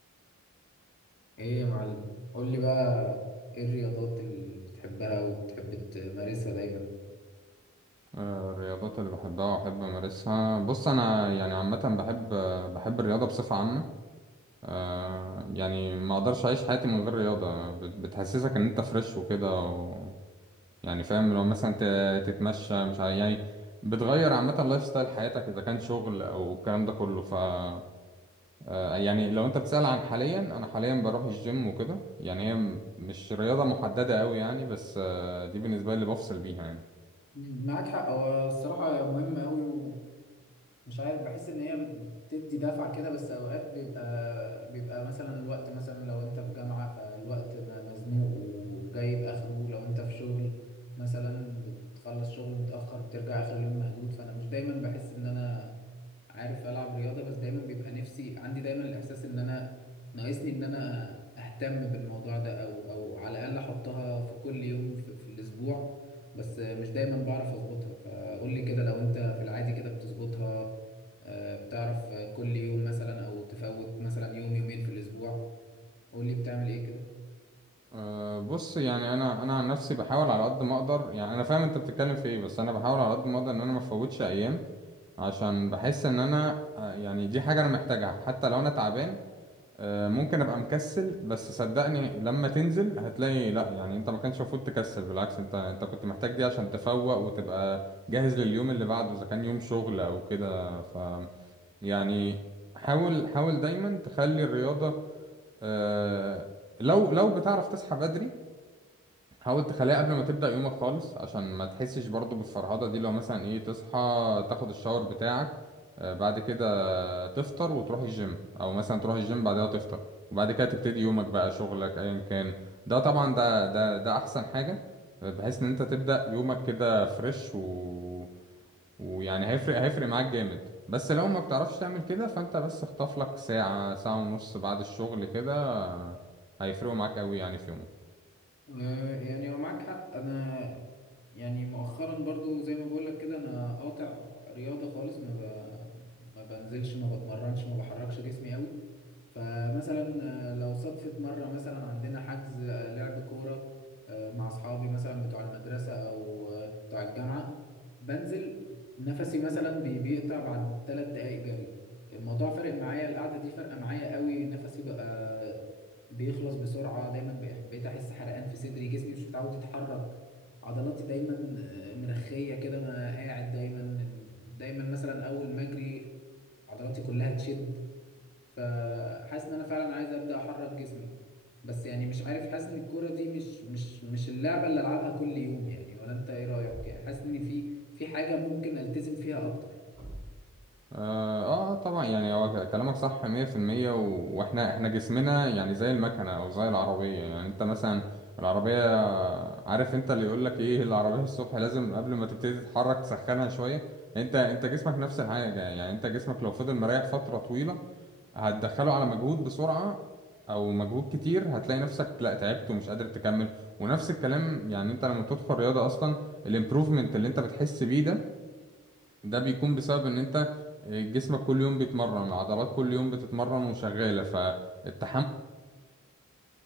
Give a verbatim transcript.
ايه يا معلم، قول لي بقى. ايه الرياضات اللي بتحبها وبتحب تمارسها دايما؟ آه، الرياضات اللي بحبها وأحب أمارسها، بص أنا يعني عامة بحب بحب الرياضة بصفة عامة. آه، يعني ما أقدرش أعيش حياتي من غير رياضة. بت- بتحسسك إن أنت فريش وكده و... يعني فاهم، لو مثلا ت- تتمشى مش عارف يعني. بتغير عامة لايف ستايل حياتك إذا كان شغل أو الكلام ده كله. ف آه، يعني لو أنت بتسأل عن حاليا، أنا حاليا بروح الجيم وكده. يعني هي م- مش رياضة محددة أوي يعني، بس آه، دي بالنسبة لي بفصل بيها يعني. معاك حق، هو الصراحة مهمة أوي. ومش عارف، بحس إن هي بتدي دفعة كده، بس أوقات بيبقى بيبقى مثلا الوقت، مثلا لو أنت في جامعة فالوقت م- مزنوق وجايب آخره. لو أنت في شغل مثلا بتخلص شغل متأخر، بترجع آخر اليوم مهدود. فأنا مش دايما بحس إن أنا عارف ألعب رياضة، بس دايما بيبقى نفسي، عندي دايما الإحساس إن أنا ناقصني إن أنا أهتم بالموضوع ده، أو أو على الأقل أحطها في كل يوم في, في الأسبوع. بس مش دايما بعرف أظبطها. فقول لي كده، لو أنت في العادي كده بتظبطها، آه، بتعرف كل يوم مثلا أو تفوت مثلا يوم يومين في الأسبوع؟ قول لي بتعمل إيه كده. أه بص، يعني انا انا عن نفسي بحاول على قد ما اقدر. يعني انا فاهم انت بتتكلم في ايه، بس انا بحاول على قد ما اقدر ان انا ما افوتش ايام. عشان بحس ان انا آه، يعني دي حاجه انا محتاجها حتى لو انا تعبان. أه ممكن ابقى مكسل، بس صدقني لما تنزل هتلاقي لا، يعني انت ما كانش المفروض تكسل. بالعكس، انت انت كنت محتاج دي عشان تفوق وتبقى جاهز لليوم اللي بعده اذا كان يوم شغل او كده. ف يعني حاول حاول دايما تخلي الرياضه. أه لو لو بتعرف تصحى بدري، حاول تخليها قبل ما تبدأ يومك خالص عشان ما تحسش برضو بالفرهدة دي. لو مثلا ايه تصحى تاخد الشاور بتاعك، آه، بعد كده تفطر وتروح الجيم، او مثلا تروح الجيم بعدها تفطر، وبعد كده تبتدي يومك بقى شغلك ايا كان. ده طبعا ده ده ده احسن حاجة، آه، بحيث ان انت تبدأ يومك كده فريش و... ويعني هيفرق هيفرق معاك جامد. بس لو ما بتعرفش تعمل كده، فانت بس اخطف لك ساعة ساعة ونص بعد الشغل كده، آه، هيفرقوا معاك قوي يعني في يومك. آه، يعني هو معاك حق. انا يعني مؤخرا برضو زي ما بقولك كده، انا قاطع رياضة خالص. ما ب... ما بنزلش، ما بتمرنش، ما بحركش جسمي قوي. فمثلا آه، لو صدفت مرة مثلا عندنا حجز آه، لعب كورة آه، مع اصحابي مثلا بتوع المدرسة او آه، بتوع الجامعة، بنزل. نفسي مثلا بي- بيقطع بعد ثلاث دقايق جري. الموضوع فرق معايا، القعدة دي فرقة معايا قوي. نفسي بقى بيخلص بسرعة. دايما بقى- بقيت أحس حرقان في صدري، جسمي مش متعود يتحرك. عضلاتي دايما آه، مرخية كده، ما قاعد دايما. دايما مثلا أول ما أجري عضلاتي كلها تشد. فحاسس إن أنا فعلا عايز أبدأ أحرك جسمي. بس يعني مش عارف، حاسس إن الكورة دي مش مش مش اللعبة اللي ألعبها كل يوم يعني. ولا أنت إيه رأيك؟ يعني حاسس إن في في حاجة ممكن ألتزم فيها أكتر. اه آه، طبعا يعني هو كلامك صح مية في المية. و- واحنا احنا جسمنا يعني زي المكنة او زي العربية. يعني انت مثلا العربية، عارف انت اللي يقول لك ايه، العربية الصبح لازم قبل ما تبتدي تتحرك تسخنها شوية. انت انت جسمك نفس الحاجة. يعني انت جسمك لو فضل مريح فترة طويلة، هتدخله على مجهود بسرعة او مجهود كتير، هتلاقي نفسك لا تعبت ومش قادر تكمل. ونفس الكلام يعني انت لما تدخل رياضة اصلا، الامبروفمنت اللي انت بتحس بيه ده، ده بيكون بسبب ان انت جسمك كل يوم بيتمرن، العضلات كل يوم بتتمرن وشغالة، فالتحمل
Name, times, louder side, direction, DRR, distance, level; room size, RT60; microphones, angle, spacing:
voice 1, 1.4-2.0 2.3-6.8 37.3-40.1 40.9-50.6 51.0-55.7 56.3-59.7 60.1-65.9 66.3-70.7 71.2-75.4 76.1-77.1 138.7-140.8 141.3-148.8 149.3-153.7 154.1-157.5 158.0-161.7 162.1-165.6 166.1-170.1 170.6-176.1 176.7-177.8 178.6-181.1 181.6-189.7, equal, 50° left, 2 dB, 1.2 m, -34 dB
voice 2, 8.2-13.8 14.6-20.1 20.8-23.4 23.8-27.8 28.6-36.8 77.9-84.6 85.2-89.2 89.8-97.8 98.1-101.3 101.8-102.4 102.7-105.0 105.6-106.4 106.8-108.3 109.4-115.5 116.0-120.0 120.3-122.5 122.9-124.8 125.2-128.3 129.0-130.6 130.9-136.2 136.6-137.9 190.9-198.1 198.4-203.8 204.1-207.8 208.3-210.0 210.5-213.5 213.8-216.2 216.4-218.2 219.2-220.5 220.8-224.6 224.8-225.2, right 1 dB, 20° right, 7 dB, 0.4 m, -29 dB
Thump thud, 186.6-187.2 189.9-190.5, equal, 65° right, 1.9 m, -44 dB
12.5 x 5.6 x 2.6 m, 1.5 s
head